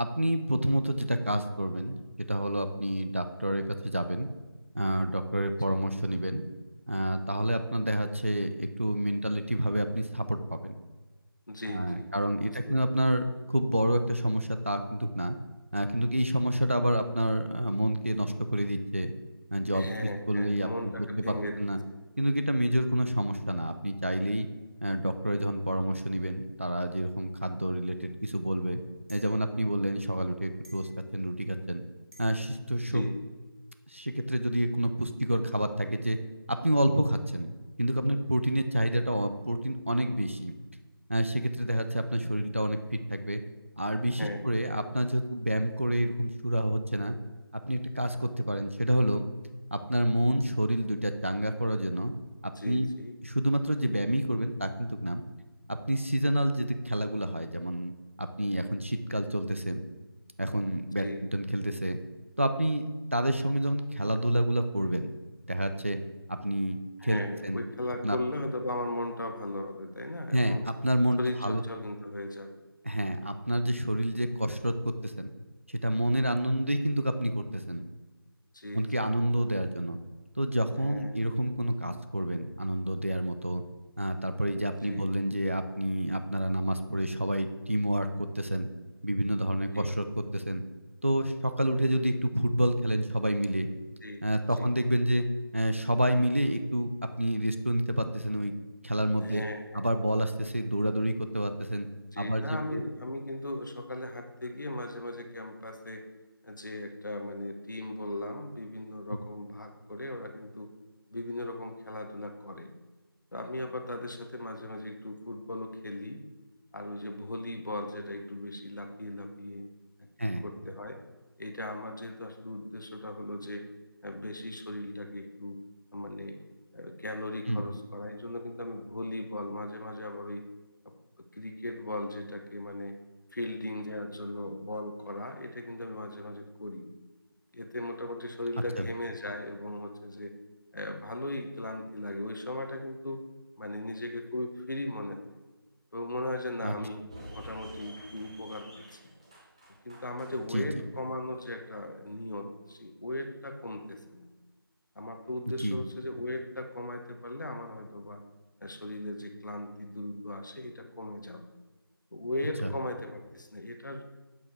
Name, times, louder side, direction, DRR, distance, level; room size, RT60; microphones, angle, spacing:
voice 1, 0.0-4.3 4.7-6.4 6.9-10.7 11.7-15.4 15.7-19.1 19.5-21.8 22.2-24.5 24.8-28.8 29.1-31.8 32.2-33.0 33.9-36.2 36.5-37.5 37.8-40.5 41.1-43.4 43.8-47.2 47.5-49.2 49.7-52.1 52.4-52.9 53.2-55.2 55.7-57.9 58.2-59.8 60.4-62.0 62.4-65.1 65.5-66.0 66.3-67.6 68.0-68.2 70.3-71.6 72.8-74.7 75.0-75.3 75.7-77.8 78.7-80.0 80.4-83.6 84.0-88.7 89.0-90.6 91.0-93.7 94.2-95.3 95.5-96.9 97.2-98.5 98.8-99.4 99.7-101.9 102.2-102.8 120.2-120.4 127.5-127.7 138.8-138.9 146.6-146.7 150.5-150.7 155.6-155.8 162.6-162.7, equal, 35° right, 8 dB, 0.4 m, -28 dB
voice 2, 11.5-12.1 12.4-12.6 19.7-21.6 32.9-33.1 44.2-44.4 52.5-53.1 61.0-61.2 67.0-70.6 71.2-72.6 78.5-79.1 80.8-81.2 84.8-85.1 89.5-89.9 94.0-94.2 94.6-94.7 99.2-99.9 102.1-106.0 106.4-110.7 111.1-112.7 113.3-116.2 116.7-119.6 120.0-121.0 121.4-123.6 124.0-125.6 125.9-126.4 126.7-130.4 131.2-133.0 133.3-136.9 137.5-140.3 140.7-143.2 143.6-145.2 145.9-147.0 147.3-149.0 149.8-154.3 155.0-158.2 158.6-161.4 162.1-164.0, left 1 dB, 55° left, 5 dB, 1.0 m, -37 dB
sound 1, 29.1-29.3 30.6-31.0 32.1-32.4, right 1 dB, 70° right, 2.6 m, -55 dB
sound 2, 147.1-152.1, right 1 dB, 15° right, 0.9 m, -50 dB
8.0 x 6.9 x 3.3 m, 1.3 s
figure-of-eight pair, 165°, 13 cm